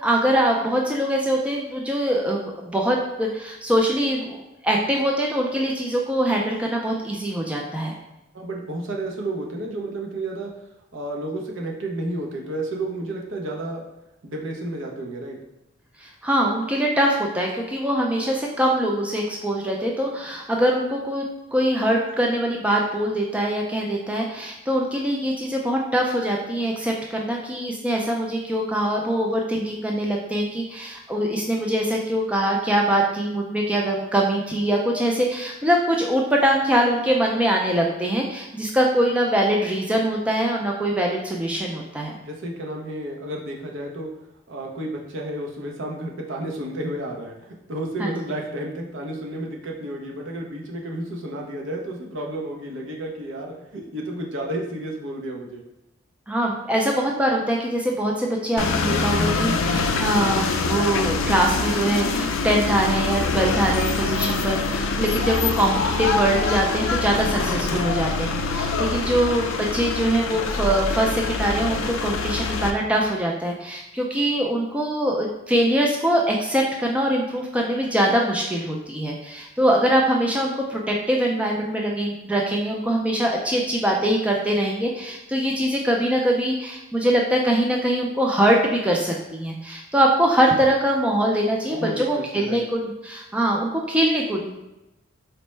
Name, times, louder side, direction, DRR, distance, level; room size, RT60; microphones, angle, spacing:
voice 1, 0.0-8.0 16.0-42.2 48.0-48.1 56.3-94.5, right 1 dB, 5° right, -1 dB, 0.3 m, -23 dB
voice 2, 8.3-10.5 10.9-13.8 14.2-15.4 42.3-44.1 44.5-55.6 69.0-69.1 91.7-92.6, right 1 dB, 70° right, 0 dB, 0.6 m, -31 dB
sound 1, 58.6-72.7, left 4 dB, 80° left, 0.4 m, -24 dB
4.3 x 2.1 x 3.1 m, 0.95 s
head